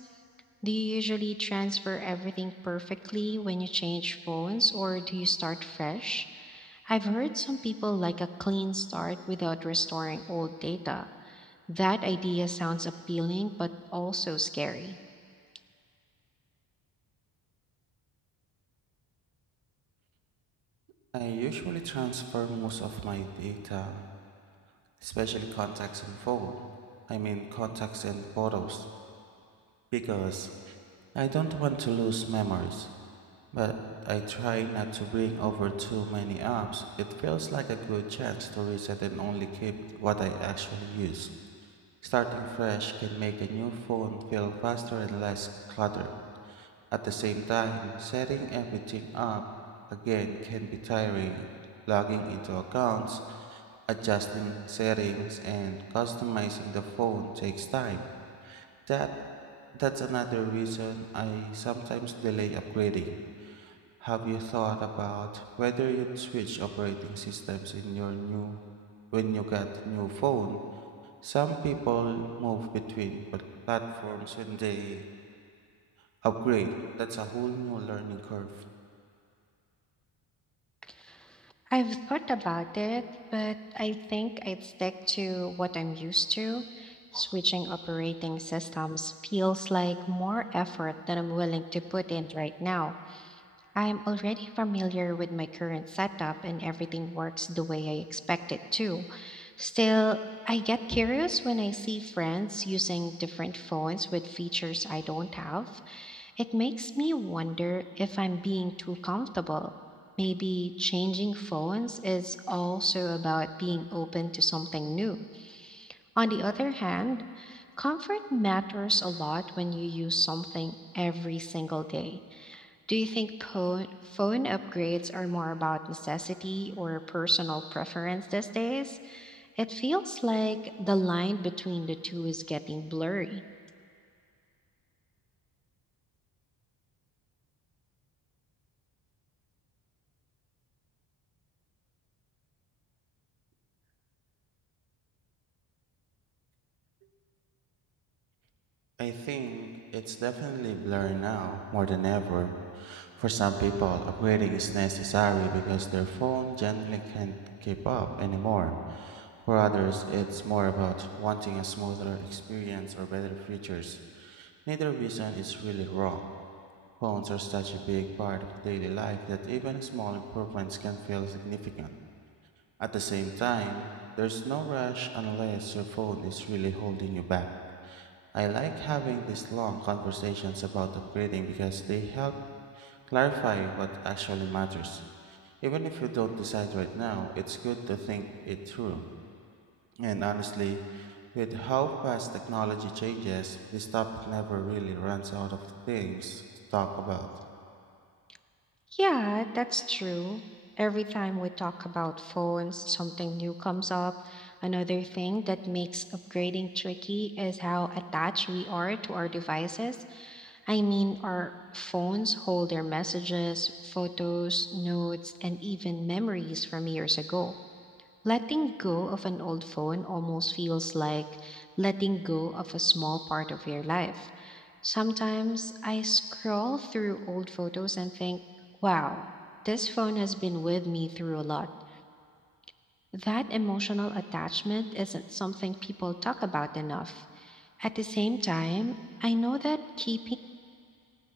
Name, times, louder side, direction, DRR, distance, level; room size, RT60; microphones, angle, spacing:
voice 1, 0.6-15.0 81.0-81.4 81.7-83.0 83.3-93.4 93.7-100.2 100.5-109.7 110.2-133.4 198.9-200.4 200.8-206.0 206.3-217.5 218.2-228.4 228.8-229.2 229.6-231.7 233.1-238.9 239.2-240.4, equal, ahead, 10 dB, 0.4 m, -31 dB
voice 2, 21.1-24.0 25.0-26.6 27.1-28.8 29.9-30.7 31.1-32.9 33.5-33.7 34.0-36.9 37.2-41.3 42.0-46.1 46.5-49.4 49.9-51.5 51.9-53.6 53.9-58.1 58.4-59.1 59.7-63.2 63.4-63.7 64.0-68.6 69.1-70.6 71.2-73.4 73.7-75.0 76.2-76.7 77.0-78.6 149.0-157.3 157.6-166.2 167.0-171.9 172.8-177.5 177.8-178.1 178.3-180.9 181.1-182.3 182.8-185.0 185.6-189.0 190.0-195.6 195.9-196.4 196.7-197.3, right 9 dB, 80° right, 8 dB, 1.1 m, -31 dB
17.5 x 6.3 x 8.2 m, 2.4 s
cardioid pair, 80°, 47 cm